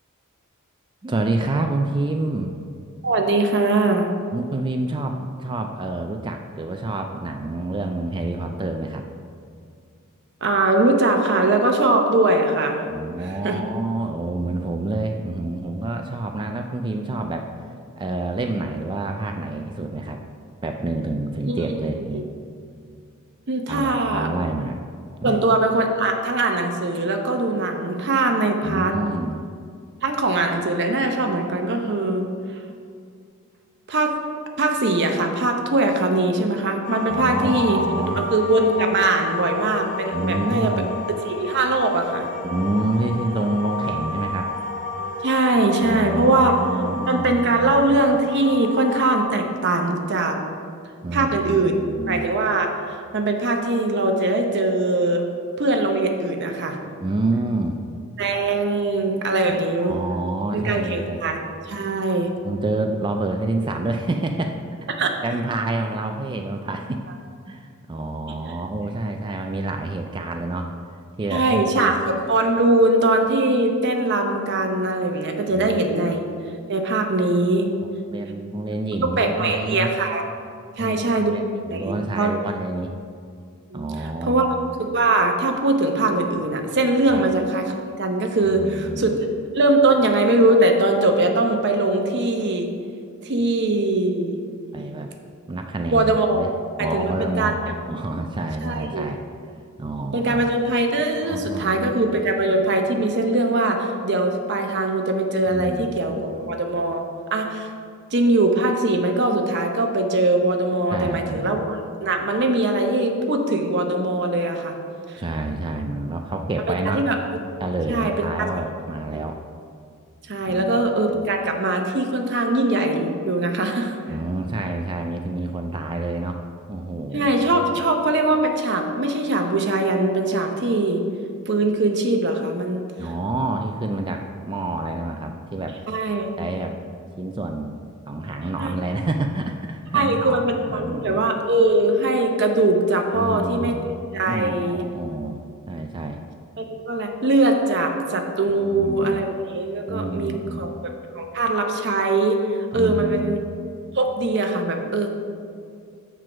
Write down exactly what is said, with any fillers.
สวัสดีครับคุณพิมพ์สวัสดีค่ะคุณคุณพิมพ์ชอบชอบเอ่อรู้จักหรือว่าชอบหนังเรื่องแฮร์รี่พอตเตอร์ไหมครับอ่ารู้จักค่ะแล้วก็ชอบด้วยค่ะ อ๋อโอ้เหมือนผมเลยอืมผมก็ชอบนะแล้วคุณพิมพ์ชอบแบบเอ่อเล่มไหนหรือว่าภาคไหนที่สุดไหมครับแบบหนึ่งถึงถึงเจ็ดเลยอย่างนี้ลองถ้าลองไล่มาอืมส่วนตัวเป็นคนอ่านทั้งอ่านหนังสือแล้วก็ดูหนังถ้าในอืพาร์ทมทั้งของอ่านหนังสือและน่าจะชอบเหมือนกันก็คือภาคภาคสี่อะค่ะภาคถ้วยอัคนีใช่ไหมคะมันเป็นภาคที่ส่วนตัวคือวนกลับมาอ่านบ่อยมากเป็นอืแบบน่าจะเป็นมสี่ห้ารอบอะค่ะ อืมที่ที่ลงลงแข่งใช่ไหมครับใช่ใช่เพราะว่าอ๋มันอเป็นการเล่าเรื่องที่ค่อนข้างแตกต่างจากอืภาคอื่นมๆหมายถึงว่ามันเป็นภาคที่เราจะได้เจอเพื่อนโรงเรียนอื่นนะคะอืมแดงอะไรแบบนี้อ๋อเป็นใช่การแข่งใช่ ขันใช่ผมเจอโรเบิร์ตแพตตินสันด้วยแวมไพร์ของเราพระเอกแวมไพร์อ๋อโอ้ใช่ใช่มันมีหลายเหตุการณ์เลยเนาะที่แบใช่บได้ฉากกับบอลลูนตอนที่เต้นรำกันอะไรแบบนี้ก็จะได้เห็นในในภาคนี้เรียนโรงเรียนหญิงก็แปลกใหม่ดีอะค่ะใช่ใช่ดูโรงเรียนหญิงล้วนชายเพราะ ล้วนอะไรอย่างนี้อ๋อเพราะว่ารู้สึกว่าถ้าพูดถึงภาคอื่นๆน่ะเส้นเรื่องมันจะคล้ายๆกันก็คือสุดเริ่มต้นยังไงไม่รู้แต่ตอนจบจะต้องไปลงที่ที่ไปแบบนับคะแนนวอร์ดมอร์หอ๋อมายถึงมันเป็นการแบบอ๋อใช่ใช่ใช่ใช่อ๋อเป็นการผจญภัยแต่อ๋สุดท้ายก็อคือเป็นการผจญภัยที่มีเส้นเรื่องว่าเดี๋ยวปลายทางมันจะไปเจออะไรที่เกี่ยวกับวอร์ดมอร์อ่ะจริงอยู่ภาคสี่มันก็สุดท้ายก็ไปเจอวอร์ดมอร์ใช่แต่หมายถึงแล้วนะมันไม่มีอะไรที่พูดถึงวอร์ดมอร์เลยอะค่ะ ใช่ใช่เหมือนเราเขาเก็บมันเป็ไว้เนาะนการที่แบบเฉลยใช่สุดท้ายเป็นการว่าแบบมาแล้ว ใช่แล้วก็เออเป็นการกลับมาที่ค่อนข้างยิ่งใหญ่อยู่นะคะ อืมใช่ใช่มีมีคนตายเลยเนาะโอ้โหใช่ชอบชอบเขาเรียกว่าเป็นฉากไม่ใช่ฉากบูชายันเป็นฉากที่ฟื้นคืนชีพเหรอคะมันอ๋อที่ขึ้นมาจากหม้ออะไรนั่นนะครับที่แบบใช่ใช้แบบชิ้นส่วนของหางหนอนอะไรนะ หาใช่งหนอนคือมันเป็นตอนที่แบบว่าเออให้กระดูกจากพ่ออืมที่ไม่ติดใจอ๋ออ๋อใช่ใช่เป็นก็แหละเลือดจากศัตรูอือะไรมแบบนี้แล้วก็อืมีของมแบบของทาสรับใช้เอออืมันเป็นมครบดีอะค่ะแบบเออ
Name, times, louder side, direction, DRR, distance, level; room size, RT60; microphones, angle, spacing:
voice 1, 1.0-2.5 4.3-9.1 12.9-17.5 18.0-20.2 20.6-22.3 23.7-24.8 25.2-25.4 28.6-29.4 37.1-38.2 40.1-40.9 42.4-44.5 45.8-47.8 51.0-52.4 57.0-57.8 59.5-61.2 62.4-64.6 65.2-67.0 67.5-70.7 71.2-72.0 75.5-75.8 78.1-79.9 80.8-82.9 83.7-84.5 87.1-87.2 88.4-89.2 94.7-95.1 95.5-96.5 96.8-99.2 99.8-100.4 101.2-101.9 105.5-106.6 110.9-111.7 115.2-117.0 117.6-119.4 120.5-120.9 121.1-121.3 124.1-126.4 126.7-127.8 133.0-135.8 136.4-136.7 137.2-141.2 143.1-143.9 144.3-146.2 148.6-149.3 149.9-150.7 152.7-153.4, right 2 dB, 20° right, 4 dB, 0.3 m, -28 dB
voice 2, 3.0-4.1 10.4-12.8 13.2-13.6 21.4-22.2 23.5-24.3 25.2-28.9 30.0-32.2 33.9-34.2 34.6-37.8 38.3-40.7 41.2-42.3 45.2-46.5 47.1-50.4 51.1-51.7 52.1-55.3 55.6-56.8 58.2-60.0 60.5-61.4 61.7-62.3 65.0-65.1 71.3-76.2 76.7-77.7 79.2-80.2 80.8-81.4 81.7-82.4 83.7-84.5 84.8-89.3 89.5-92.7 93.2-94.4 95.9-96.4 96.8-97.5 98.6-99.1 100.1-107.1 107.3-107.7 108.1-114.7 115.1-115.2 116.7-117.2 117.9-118.5 119.1-119.2 120.3-124.0 127.1-131.0 131.5-132.8 135.9-136.3 138.6-138.7 139.9-143.8 144.1-144.8 146.6-153.4 153.9-155.1, right 2 dB, 55° right, 4 dB, 0.8 m, -21 dB
sound 1, 36.8-49.2, left 2 dB, 40° left, 0.7 m, -31 dB
8.0 x 4.6 x 6.0 m, 2.3 s
head